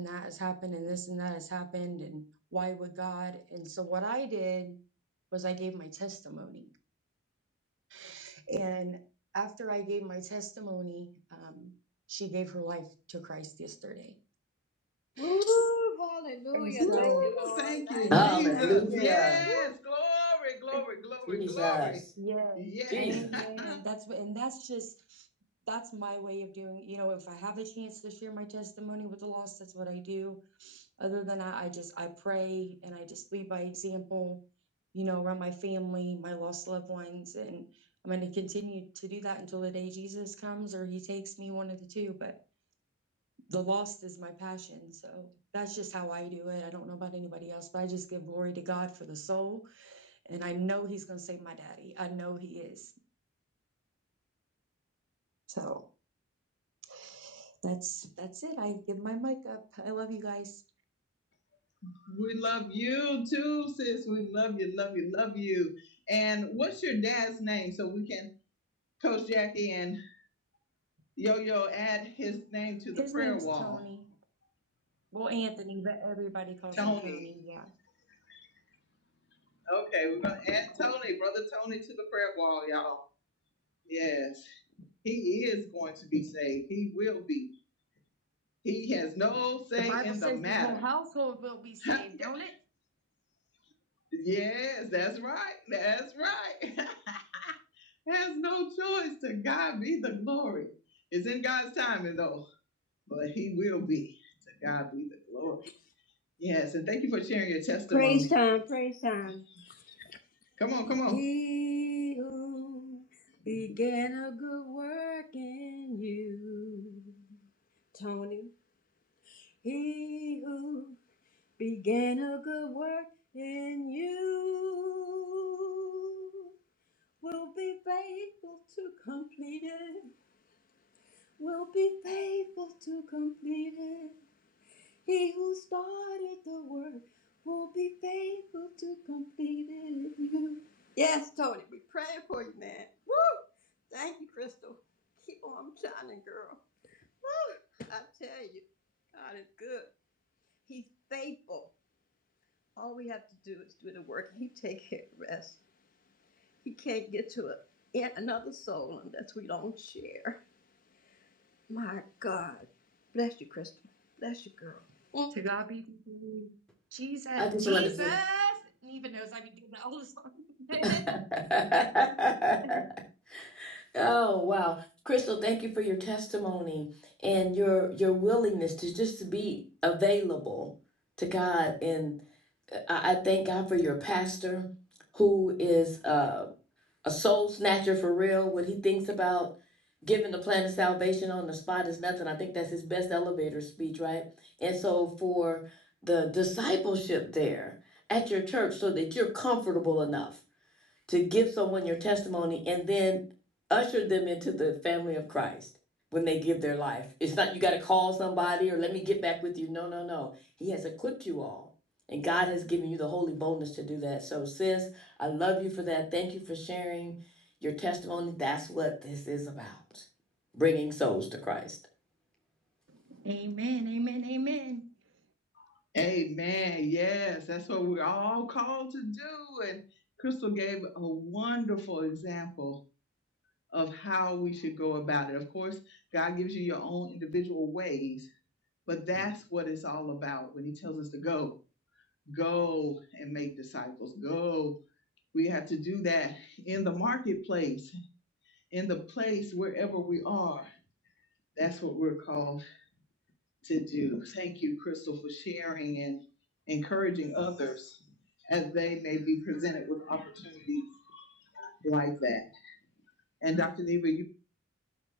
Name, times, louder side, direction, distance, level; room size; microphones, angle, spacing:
voice 1, 0.0-2.2 2.5-4.8 5.3-6.7 7.9-9.0 9.3-11.7 12.1-14.1 15.2-15.4 16.5-17.3 20.7-20.8 22.2-22.6 23.0-25.3 25.7-34.4 34.9-37.6 38.0-42.3 43.5-45.3 45.5-52.8 55.5-55.8 56.9-60.5 72.9-74.1 75.1-77.7 89.8-92.5 165.4-166.5 166.9-171.2 172.6-172.8 222.9-224.8, right 3 dB, 80° right, 1.6 m, -36 dB
voice 2, 15.2-18.1 18.5-19.7 107.9-109.4 109.7-110.2 111.1-113.1 113.4-117.1 117.9-118.5 119.3-121.0 121.6-123.1 123.3-126.6 127.2-130.1 131.4-134.1 135.1-137.0 137.5-140.6 141.0-143.4 143.9-144.7 145.4-146.6 147.2-148.5 149.1-149.8 150.7-150.8 151.1-151.6 152.8-155.5 156.7-157.6 157.9-160.4 161.7-162.7 163.1-163.7 164.2-164.8 165.1-165.3, left 3 dB, 45° left, 0.8 m, -34 dB
voice 3, 16.8-22.0 22.6-23.8 61.8-65.7 66.1-68.3 69.0-70.1 71.2-73.8 76.7-77.2 78.3-78.4 79.7-81.8 82.1-83.0 83.9-84.6 85.0-87.5 88.6-90.8 91.8-92.0 92.3-92.5 94.1-97.5 98.1-100.7 101.1-102.4 103.1-104.0 104.6-105.6 106.4-108.3 110.6-111.2 225.6-225.7 225.9-229.8 230.2-232.8 233.7-235.8 236.1-238.2 238.9-241.5 242.3-244.7 245.3-248.0 248.7-250.7 251.6-252.7 253.6-256.2 256.7-258.0 258.4-261.2 261.6-262.8 263.4-264.2, left 2 dB, 60° left, 1.9 m, -32 dB
voice 4, 18.1-19.4 21.3-21.9 22.9-23.1 167.4-168.1 170.8-172.8 173.3-176.9 177.2-180.7 181.2-182.1 182.7-184.7 185.1-186.5 187.0-189.5 190.0-194.2 194.6-195.6 196.0-197.7 198.1-200.3 201.1-203.2 203.7-205.7 206.1-210.3 210.6-211.7 212.1-217.2 217.6-220.0 220.5-221.8, equal, 5° left, 3.2 m, -29 dB
12.5 x 5.8 x 4.6 m
head